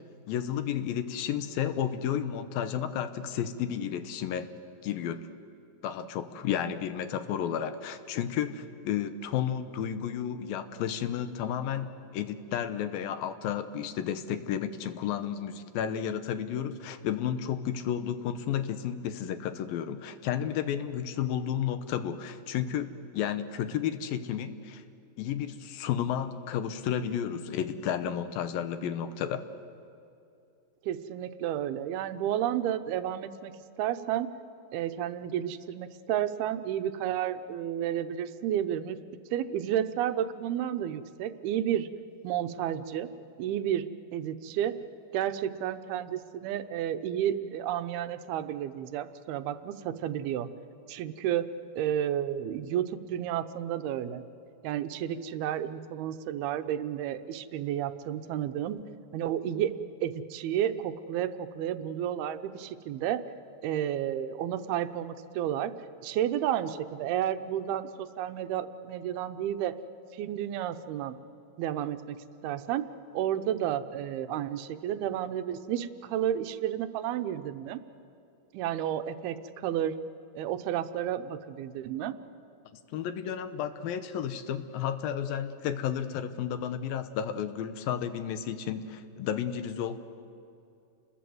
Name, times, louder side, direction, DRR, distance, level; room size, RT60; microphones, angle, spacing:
voice 1, 0.3-4.5 4.8-5.3 5.8-24.8 25.2-29.4 82.9-90.0, left 9 dB, 75° left, 11 dB, 2.6 m, -32 dB
voice 2, 30.9-33.5 33.8-34.3 34.7-39.0 39.3-41.9 42.2-43.1 43.4-44.8 45.1-50.5 50.9-51.5 51.8-54.2 54.6-59.7 60.0-63.2 63.6-65.7 66.0-69.8 70.1-71.2 71.6-72.2 72.4-72.9 73.1-77.8 78.5-79.9 80.4-82.1, right 10 dB, 85° right, 10 dB, 2.8 m, -31 dB
29.0 x 21.0 x 7.8 m, 2.6 s
omnidirectional pair, 4.4 m